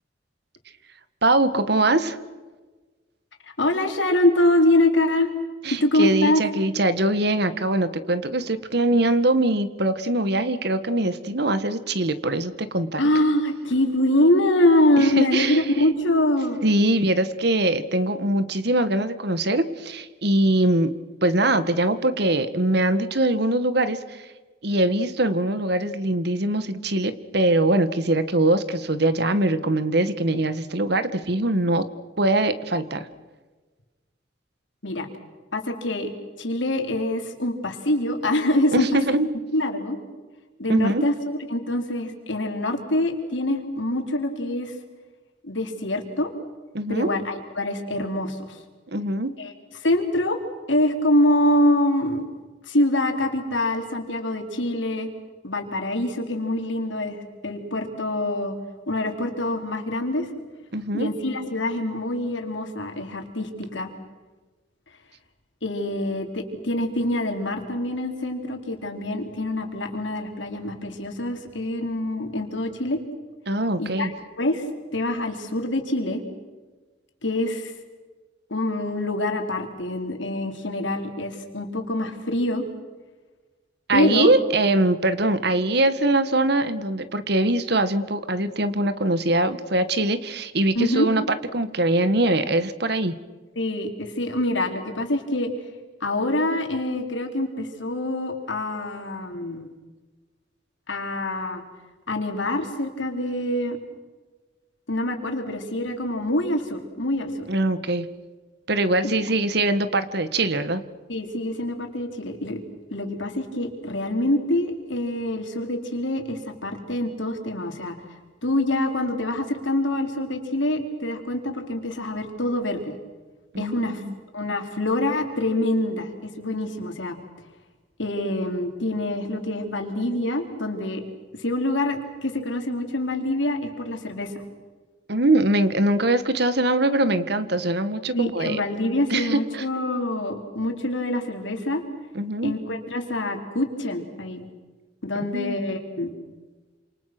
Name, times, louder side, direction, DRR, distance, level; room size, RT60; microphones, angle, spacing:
voice 1, 1.2-2.2 5.6-13.0 15.0-15.6 16.6-20.9 21.2-24.0 24.6-31.8 32.2-33.1 38.7-39.3 40.7-41.1 46.7-47.1 48.9-49.3 60.7-61.1 73.5-74.1 83.9-93.1 107.5-108.0 108.7-110.8 123.5-124.1 135.1-138.6 139.1-139.6 142.1-142.5 145.3-145.6, right 1 dB, 60° right, 12 dB, 1.7 m, -22 dB
voice 2, 3.6-5.3 5.7-6.4 13.0-16.6 34.8-35.1 35.5-36.1 36.4-39.0 39.5-40.0 40.6-44.7 45.4-46.3 46.9-48.6 49.4-49.5 49.8-50.4 50.7-52.3 52.7-55.1 55.4-57.2 57.4-58.6 58.9-60.3 60.9-63.9 65.6-73.0 73.8-74.1 74.4-74.6 74.9-76.2 77.2-77.7 78.5-82.7 83.9-84.3 90.7-91.1 93.6-95.5 96.0-99.7 100.9-101.6 102.1-103.8 104.9-107.5 109.0-109.2 111.1-112.6 112.9-118.0 118.4-122.9 123.6-124.0 124.3-126.1 126.4-127.2 128.0-131.0 131.4-134.3 138.1-141.8 142.4-144.4 145.0-146.1, left 1 dB, 80° left, 4 dB, 4.0 m, -25 dB
28.5 x 27.5 x 6.2 m, 1.3 s
head